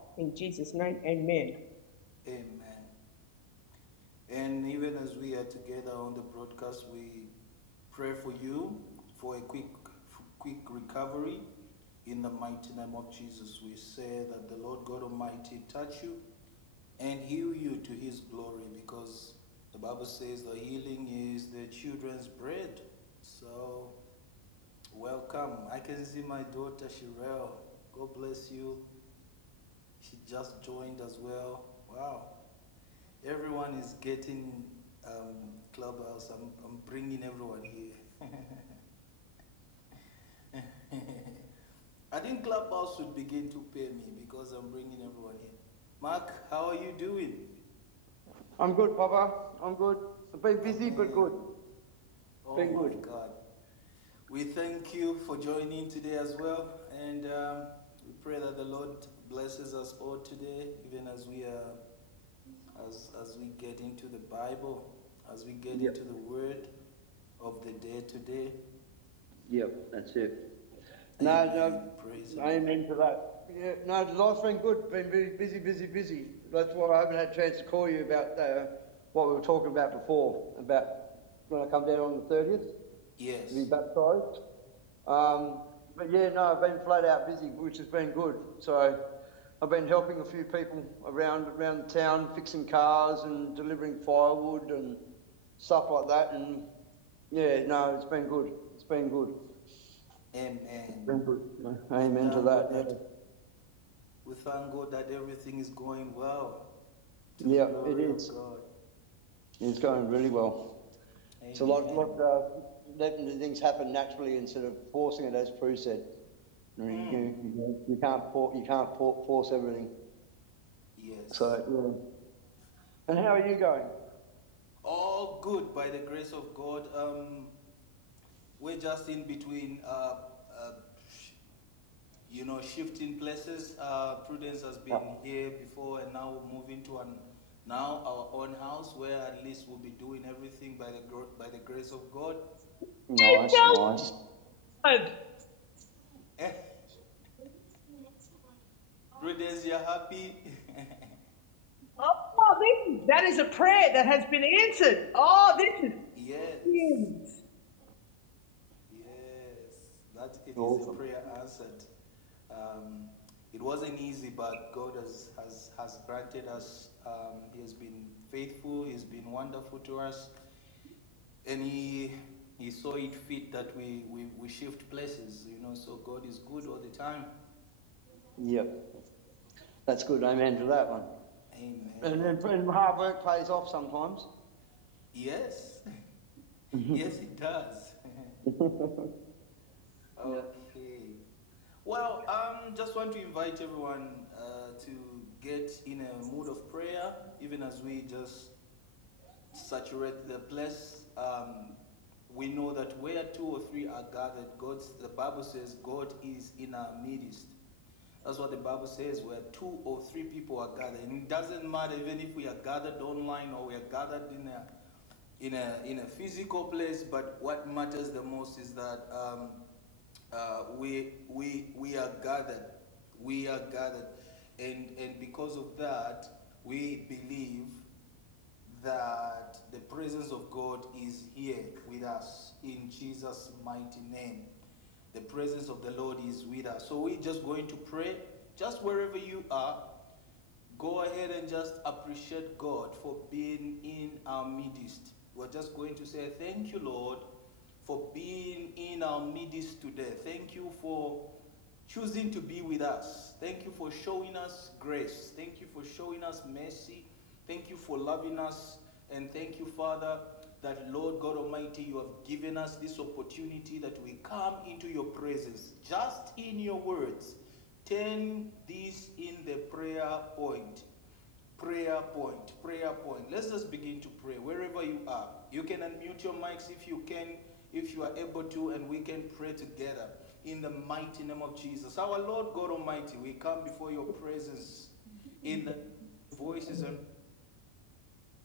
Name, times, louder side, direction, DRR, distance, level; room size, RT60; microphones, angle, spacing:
voice 1, 0.2-1.5 143.2-143.8 144.8-145.1 152.0-155.9 156.6-157.2 286.7-287.0, left 11 dB, 90° left, 14 dB, 1.1 m, -24 dB
voice 2, 2.2-2.9 4.3-7.3 7.9-8.8 9.2-11.4 12.1-16.2 17.0-19.3 19.7-22.8 23.2-23.9 24.9-27.6 27.9-28.8 30.0-31.6 31.9-32.3 33.2-34.7 35.0-38.8 39.9-41.7 42.1-45.5 46.0-47.4 50.6-51.4 52.4-53.3 54.3-57.7 58.0-61.8 62.7-64.9 65.2-66.7 67.4-68.6 71.2-72.6 83.2-83.7 100.3-101.2 102.0-102.9 104.3-106.6 107.4-108.6 111.4-112.1 116.9-117.3 121.0-121.5 124.8-127.5 128.6-130.2 130.5-131.3 132.3-137.2 137.7-142.4 146.4-146.7 149.2-151.2 156.2-156.7 158.9-159.7 160.1-161.9 162.5-163.2 163.5-170.4 171.4-172.3 172.6-177.3 181.5-182.4 185.1-186.0 186.7-188.3 190.2-191.2 191.9-198.5 199.5-201.8 202.3-207.4 208.2-214.7 215.4-219.6 220.3-222.7 223.1-226.2 226.6-227.8 228.7-234.5 235.1-238.2 238.6-239.8 240.7-245.0 245.4-247.2 247.9-251.2 251.9-257.0 257.5-258.8 259.1-260.2 260.6-270.8 271.6-277.4 277.7-284.9 285.4-285.8 286.3-287.0, left 5 dB, 55° left, 9 dB, 0.8 m, -39 dB
voice 3, 48.3-50.0 50.4-51.3 52.6-52.9 62.5-62.6 65.7-65.9 69.5-70.3 70.7-71.8 72.3-73.2 73.5-78.7 79.1-80.9 81.5-82.6 83.5-84.2 85.1-85.6 86.0-89.0 89.6-95.0 95.6-96.6 97.3-98.5 98.9-99.3 101.1-103.0 107.4-108.3 109.6-110.6 111.5-112.4 112.9-116.0 116.8-119.9 121.3-122.0 123.1-123.9 134.9-135.0 143.1-144.1 147.4-147.5 147.9-148.1 149.1-149.3 160.6-161.0 178.4-178.7 179.6-181.1 182.0-184.2 186.7-187.0 188.4-189.1 190.2-190.5 199.5-199.6 285.1-285.2 285.5-285.6, right 8 dB, 75° right, 12 dB, 1.1 m, -29 dB
14.0 x 8.6 x 3.4 m, 1.1 s
omnidirectional pair, 1.5 m